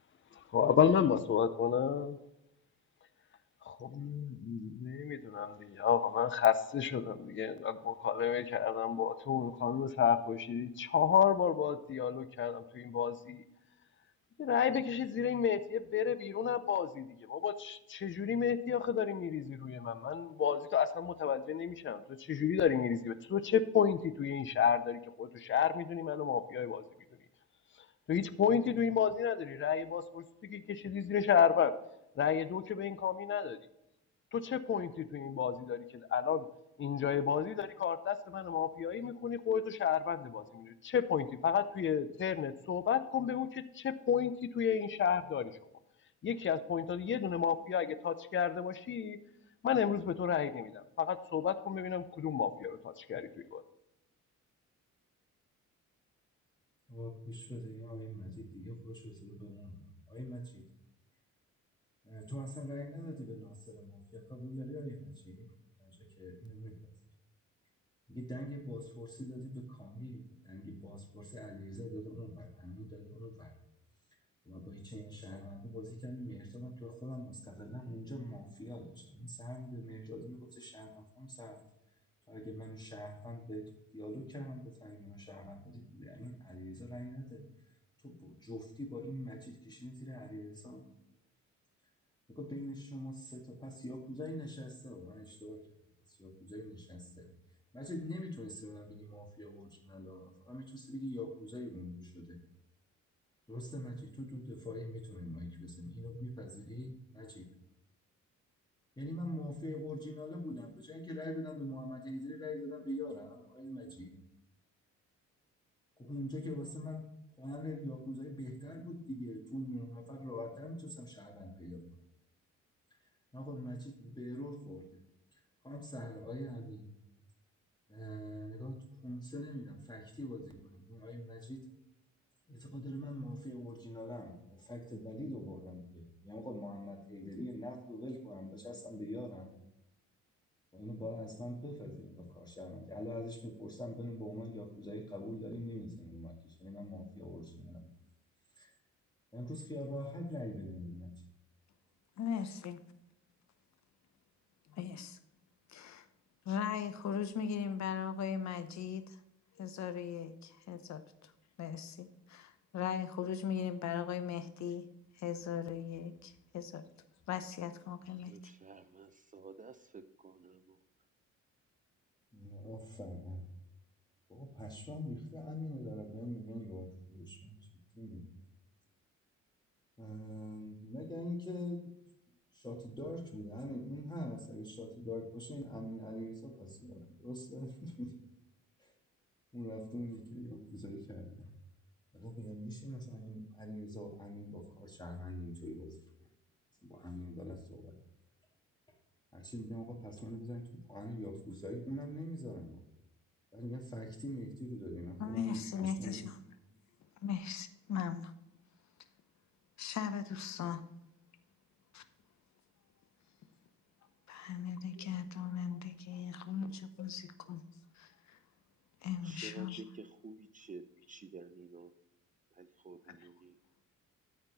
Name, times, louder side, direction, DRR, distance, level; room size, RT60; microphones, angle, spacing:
voice 1, 0.5-2.2 3.6-13.4 14.4-22.0 22.3-26.8 28.1-31.7 32.2-33.6 34.3-36.5 36.8-45.5 46.2-49.2 49.6-53.6, left 8 dB, 40° left, 13 dB, 0.7 m, -31 dB
voice 2, 56.9-60.6 62.0-65.5 65.8-66.9 68.1-73.5 74.4-81.6 82.3-87.4 88.0-90.9 92.3-95.7 96.1-97.3 97.7-102.4 103.5-107.5 109.0-114.2 116.0-117.1 117.4-121.8 123.3-125.0 125.6-126.9 127.9-131.6 132.5-139.5 140.7-147.8 148.6-148.7 149.3-151.1 172.3-173.5 174.3-177.6 177.9-178.3 180.0-181.9 182.5-188.2 188.8-188.9 189.5-191.5 192.1-196.0 196.8-197.9 199.3-200.6 200.9-202.8 203.5-206.3, left 1 dB, 15° left, 2 dB, 1.9 m, -44 dB
voice 3, 152.2-152.8 154.7-155.2 155.7-156.0 156.5-159.2 159.6-161.3 161.6-164.8 165.2-166.8 167.3-168.4 205.2-206.4 207.2-208.3 209.8-210.8 211.9-212.0 214.3-217.6 218.0-218.4 219.0-219.8 223.1-223.2, left 8 dB, 65° left, 11 dB, 0.9 m, -39 dB
voice 4, 168.3-170.8 219.3-220.8 221.1-221.9 222.6-223.5, right 4 dB, 25° right, 11 dB, 0.5 m, -51 dB
13.0 x 4.4 x 4.1 m, 0.84 s
cardioid pair, 90°, 30 cm